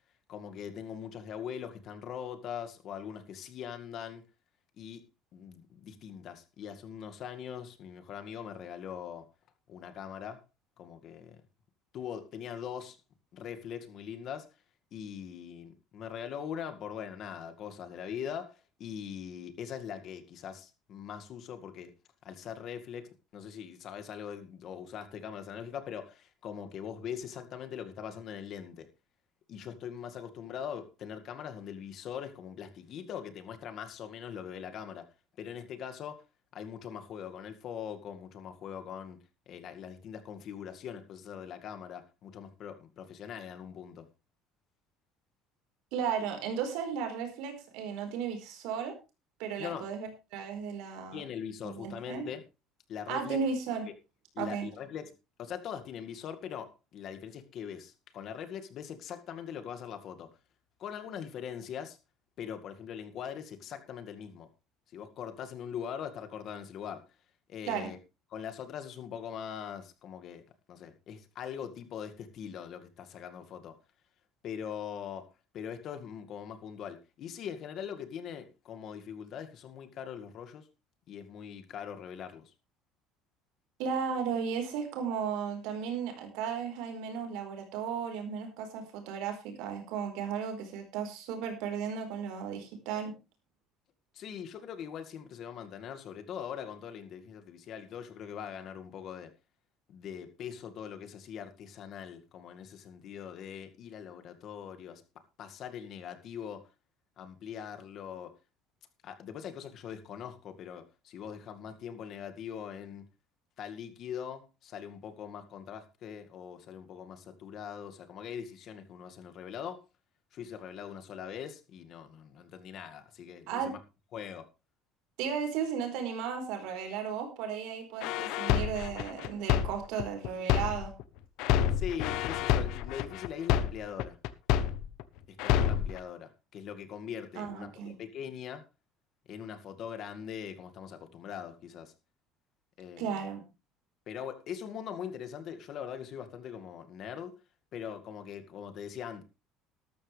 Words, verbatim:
Como que tengo muchas de abuelos que están rotas o algunas que sí andan y distintas. Y hace unos años mi mejor amigo me regaló una cámara, como que tuvo, tenía dos reflex muy lindas y me regaló una por, bueno, nada, cosas de la vida. Y esa es la que quizás más uso porque al ser reflex, no sé si sabes algo de- o usaste cámaras analógicas, pero como que vos ves exactamente lo que está pasando en el lente. Y yo estoy más acostumbrado a tener cámaras donde el visor es como un plastiquito que te muestra más o menos lo que ve la cámara. Pero en este caso hay mucho más juego con el foco, mucho más juego con eh, la- las distintas configuraciones que puedes hacer de la cámara, mucho más pro- profesional en algún punto. Claro, entonces la reflex eh, no tiene visor, pero No, la no, podés ver a través de tiene la el visor, lente. justamente. La Ah, tiene reflex, visor. eh, Ok. la, el reflex, o sea, todas tienen visor, pero la diferencia es que ves. Con la reflex ves exactamente lo que va a hacer la foto. Con algunas diferencias, pero por ejemplo el encuadre es exactamente el mismo. Si vos cortás en un lugar, va a estar cortado en ese lugar. Claro. Eh, con las otras es un poco más, como que, no sé, es algo tipo de este estilo lo que estás sacando en foto pero, pero esto es mm, como más puntual. Y sí, en general lo que tiene como dificultad es que son muy caros los rollos y es muy caro revelarlos. Claro, y ese es como también cada vez hay menos laboratorios, menos casas fotográficas, es como que es algo que se está súper perdiendo con lo digital. Sí, yo creo que igual siempre se va a mantener, sobre todo ahora con toda la inteligencia artificial y todo, yo creo que va a ganar un poco de, de peso todo lo que es así artesanal, como en ese sentido de ir al laboratorio, pa- pasar el negativo, ampliarlo. Ah, después hay cosas que yo desconozco, pero si vos dejas más tiempo el negativo en tal líquido, sale un poco más contraste o sale un poco más saturado. O sea, como que hay decisiones que uno hace en el revelado. Yo hice revelado una sola vez y no, no, no entendí nada, así que lo hice más Ah, como juego. te iba a decir si no te animabas a revelar vos, por ahí ahí podés prescindir de- del costo del revelado. Sí, qué sé yo, lo difícil ahí es la ampliadora. Es tener la ampliadora, que es lo que convierte Ah, una ok. foto pequeña en una foto grande como estamos acostumbrados, quizás. Eh, Claro. Pero bueno, es un mundo muy interesante. Yo la verdad que soy bastante como nerd, pero como que, como te decía antes,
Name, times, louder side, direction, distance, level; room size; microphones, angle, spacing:
voice 1, 0.3-4.2 4.8-5.0 5.3-9.3 9.7-10.4 10.8-11.4 11.9-13.0 13.3-14.5 14.9-21.9 22.2-28.9 29.5-35.1 35.4-36.2 36.5-39.2 39.5-44.1 49.6-49.9 51.1-52.4 52.9-53.4 54.3-55.1 55.4-60.3 60.8-62.0 62.4-64.5 64.9-67.1 67.5-68.0 68.3-70.4 70.7-73.8 74.4-80.7 81.1-82.5 94.1-99.3 99.9-105.0 105.4-106.7 107.2-108.4 109.0-113.1 113.6-119.8 120.3-123.8 124.1-124.5 131.7-134.2 135.3-138.6 139.3-141.9 142.8-143.2 144.1-147.4 147.7-149.2, left 8 dB, 50° left, 2.2 m, -42 dB
voice 2, 45.9-48.9 49.4-51.2 51.6-52.3 53.1-53.9 54.4-54.7 67.6-67.9 83.8-93.1 123.5-123.7 125.2-130.9 137.4-137.9 143.0-143.4, right 7 dB, 75° right, 4.5 m, -35 dB
sound 1, 128.0-131.0 131.4-135.0 135.4-136.0, left 10 dB, 75° left, 1.0 m, -28 dB
13.0 x 12.5 x 3.4 m
cardioid pair, 125°, 0 cm